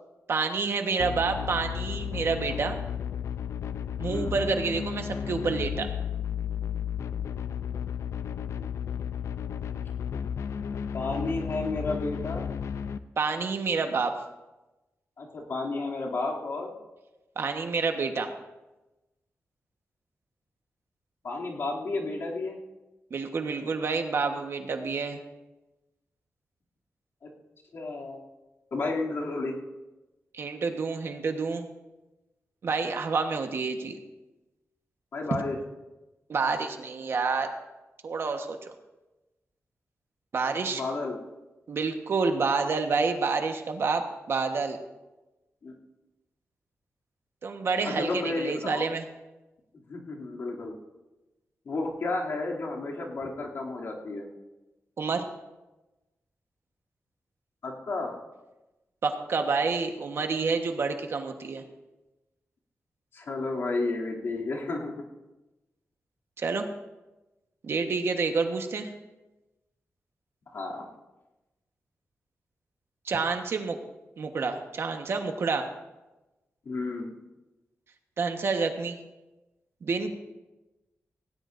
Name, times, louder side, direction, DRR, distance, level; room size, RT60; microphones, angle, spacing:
voice 1, 0.3-2.8 4.0-5.9 13.2-14.1 17.4-18.3 23.1-25.2 30.3-31.7 32.6-34.0 36.3-37.6 38.0-38.7 40.3-40.8 41.7-44.8 47.4-49.0 55.0-55.2 59.0-61.6 66.4-66.7 67.6-68.9 73.0-73.8 74.2-75.7 78.2-79.0 79.8-80.1, right 4 dB, 55° right, 5 dB, 1.3 m, -28 dB
sound 1, 1.0-13.0, left 8 dB, 80° left, 0.5 m, -33 dB
voice 2, 4.0-4.4 8.6-8.7 10.9-12.5 15.2-16.7 21.2-22.6 27.2-27.3 27.7-28.2 28.7-29.6 35.1-35.6 40.7-41.2 45.6-45.7 47.8-48.9 49.9-50.7 51.6-54.2 57.6-58.1 63.1-64.9 70.5-70.8 76.6-77.1, left 3 dB, 60° left, -3 dB, 2.8 m, -32 dB
18.0 x 17.5 x 2.6 m, 1.1 s
wide cardioid pair, 155°, 5 cm